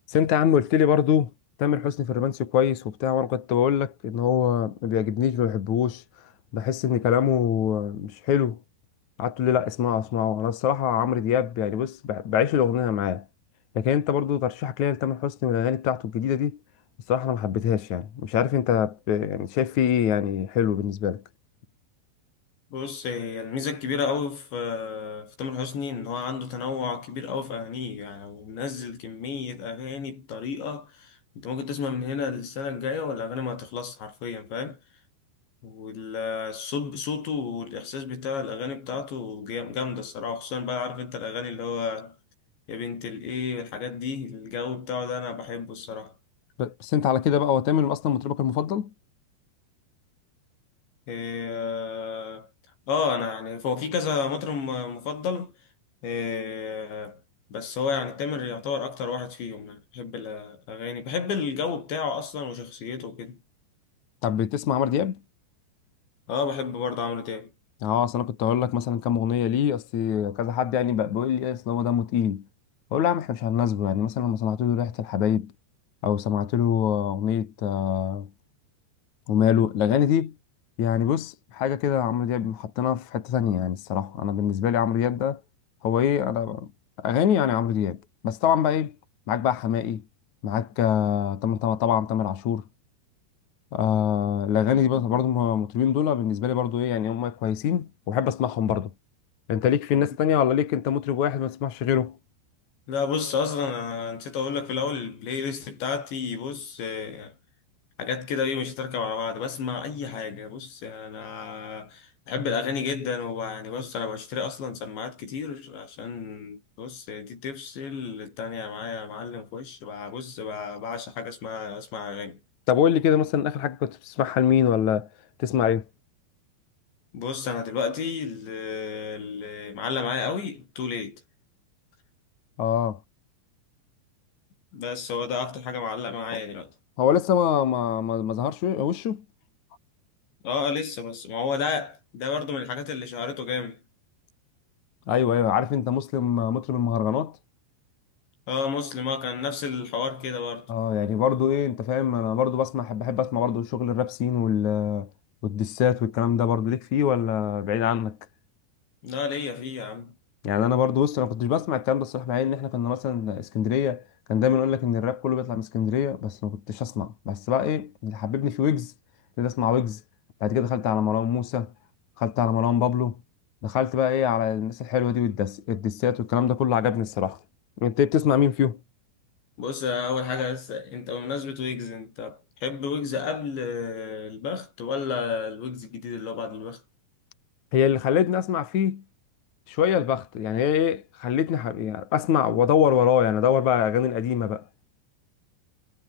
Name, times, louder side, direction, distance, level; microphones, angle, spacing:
voice 1, 0.1-1.3 1.6-6.0 6.5-8.6 9.2-13.2 13.7-16.6 17.1-21.2 46.6-48.9 64.2-65.2 67.8-72.4 72.9-75.5 76.0-78.3 79.3-80.3 80.8-85.4 85.8-86.7 87.0-88.0 88.2-88.9 89.3-90.0 90.4-92.6 93.7-98.9 99.5-102.2 122.7-125.1 125.4-125.8 132.6-133.0 137.0-139.2 145.1-147.4 150.7-155.1 155.4-158.2 160.4-164.0 164.3-168.9 169.4-170.0 170.4-171.7 172.2-173.2 173.6-177.4 177.8-178.8 187.7-189.0 189.7-194.6, left 9 dB, 50° left, 2.7 m, -24 dB
voice 2, 22.7-34.8 35.6-42.2 42.7-46.1 51.1-52.5 52.9-55.5 56.0-57.2 57.5-63.4 66.3-67.5 92.2-92.3 102.9-107.4 108.0-122.4 127.1-131.2 134.7-136.7 140.4-143.8 148.5-150.7 159.0-160.2 179.6-186.8, left 6 dB, 75° left, 7.8 m, -31 dB
omnidirectional pair, 5.2 m